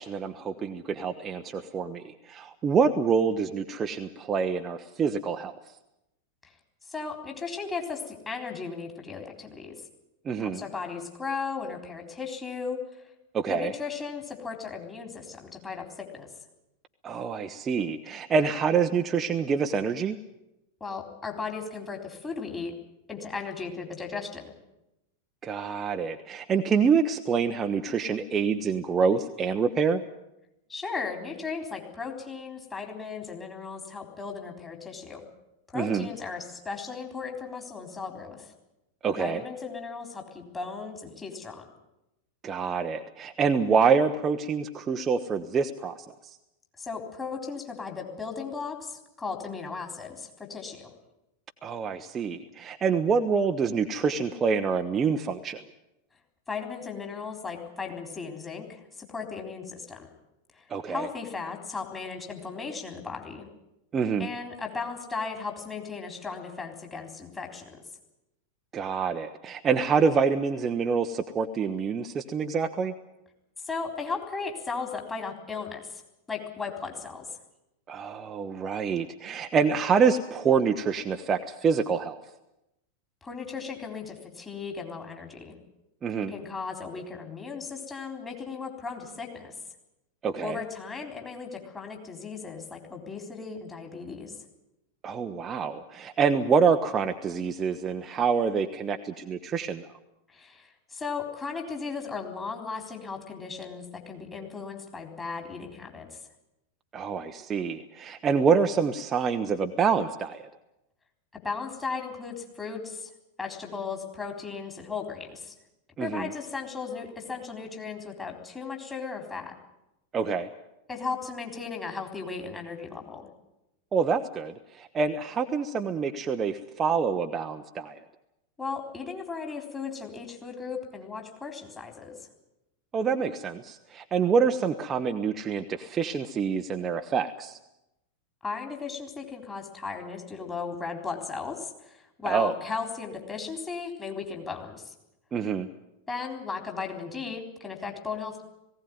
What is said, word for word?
that I'm hoping you could help answer for me. What role does nutrition play in our physical health? So, nutrition gives us the energy we need for daily activities. It helps our Hmm. bodies grow and repair tissue. Good Okay. nutrition supports our immune system to fight off sickness. Oh, I see. And how does nutrition give us energy? Well, our bodies convert the food we eat into energy through the digestion. Got it. And can you explain how nutrition aids in growth and repair? Sure, nutrients like proteins, vitamins, and minerals help build and repair tissue. Proteins Hmm. are especially important for muscle and cell growth. Okay. Vitamins and minerals help keep bones and teeth strong. Got it. And why are proteins crucial for this process? So, proteins provide the building blocks, called amino acids, for tissue. Oh, I see. And what role does nutrition play in our immune function? Vitamins and minerals like vitamin C and zinc support the immune system. Okay. Healthy fats help manage inflammation in the body, Hmm. and a balanced diet helps maintain a strong defense against infections. Got it. And how do vitamins and minerals support the immune system exactly? So, they help create cells that fight off illness, like white blood cells. Oh, right. And how does poor nutrition affect physical health? Poor nutrition can lead to fatigue and low energy. It can Hmm. cause a weaker immune system, making you more prone to sickness. Over Okay. time, it may lead to chronic diseases like obesity and diabetes. Oh, wow. And what are chronic diseases and how are they connected to nutrition, though? So, chronic diseases are long lasting health conditions that can be influenced by bad eating habits. Oh, I see. And what are some signs of a balanced diet? A balanced diet includes fruits, vegetables, proteins, and whole grains. It provides Hmm. essentials, nu- essential nutrients without too much sugar or fat. Okay. It helps in maintaining a healthy weight and energy level. Well, that's good. And how can someone make sure they follow a balanced diet? Well, eating a variety of foods from each food group and watch portion sizes. Oh, that makes sense. And what are some common nutrient deficiencies and their effects? Iron deficiency can cause tiredness due to low red blood cells, while Oh. calcium deficiency may weaken bones. Hmm. Then, lack of vitamin D can affect bone health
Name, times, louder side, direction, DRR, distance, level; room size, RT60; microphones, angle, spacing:
voice 1, 0.0-5.5 10.2-10.6 13.3-13.7 17.0-20.2 25.4-30.0 35.7-36.1 39.0-39.4 42.4-46.4 51.6-55.6 60.7-61.1 63.9-64.3 68.7-72.9 77.9-82.2 86.0-86.3 90.2-90.6 95.0-99.9 106.9-110.5 116.0-116.3 120.1-120.5 123.9-128.0 132.9-137.6 142.3-142.5 145.3-145.7, right 6 dB, 25° right, 6 dB, 0.9 m, -26 dB
voice 2, 6.9-9.8 10.3-12.8 13.5-16.3 20.8-22.7 23.1-24.6 30.7-35.3 35.7-38.5 39.2-41.7 46.8-50.9 56.5-60.1 60.9-63.5 64.2-67.8 73.6-76.0 76.3-77.3 83.2-85.6 86.3-89.5 90.4-94.4 100.3-106.2 111.4-113.1 113.4-115.6 116.0-119.5 120.9-123.3 128.6-132.2 138.4-144.9 146.1-148.4, left 5 dB, 15° left, 2 dB, 3.9 m, -36 dB
18.5 x 17.0 x 9.4 m, 0.89 s
figure-of-eight pair, 90°, 0 cm